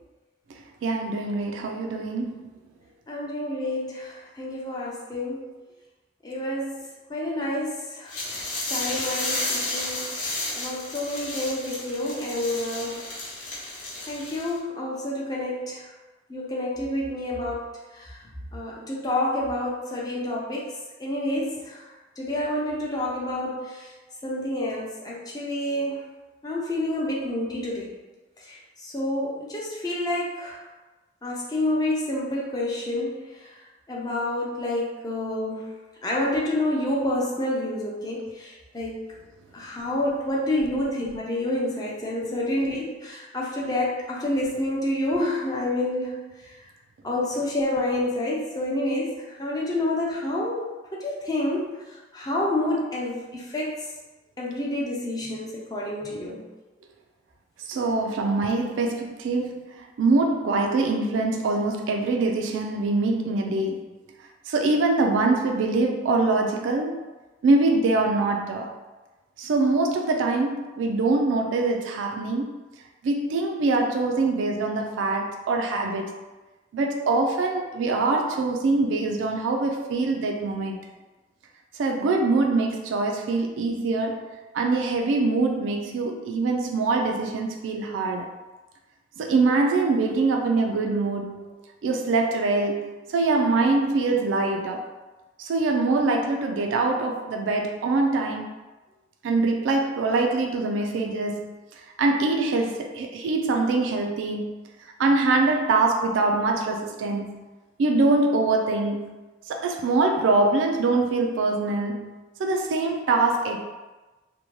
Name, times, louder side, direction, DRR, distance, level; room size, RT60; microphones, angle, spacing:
voice 1, 0.5-2.6 57.7-64.0 64.5-67.0 67.4-68.7 69.4-72.6 73.0-76.1 76.7-80.8 81.7-88.3 89.2-91.6 91.8-94.8 95.4-98.5 99.2-101.5 102.0-104.6 105.0-107.5 107.8-109.2 109.5-112.1 112.4-113.6, right 3 dB, 75° right, 3 dB, 0.3 m, -24 dB
voice 2, 3.1-5.4 6.2-6.8 7.1-8.1 8.7-10.1 10.5-13.0 14.1-15.8 16.3-17.6 18.0-18.1 18.5-20.7 21.0-21.8 22.2-23.9 24.2-26.0 26.4-27.9 28.5-30.6 31.2-33.2 33.9-35.7 36.0-39.0 39.5-46.2 47.0-51.7 52.1-53.7 54.4-56.4, left 1 dB, 20° left, -4 dB, 0.5 m, -28 dB
sound 1, 8.1-14.6, left 2 dB, 75° left, 0.9 m, -32 dB
2.6 x 2.1 x 3.0 m, 1.2 s
head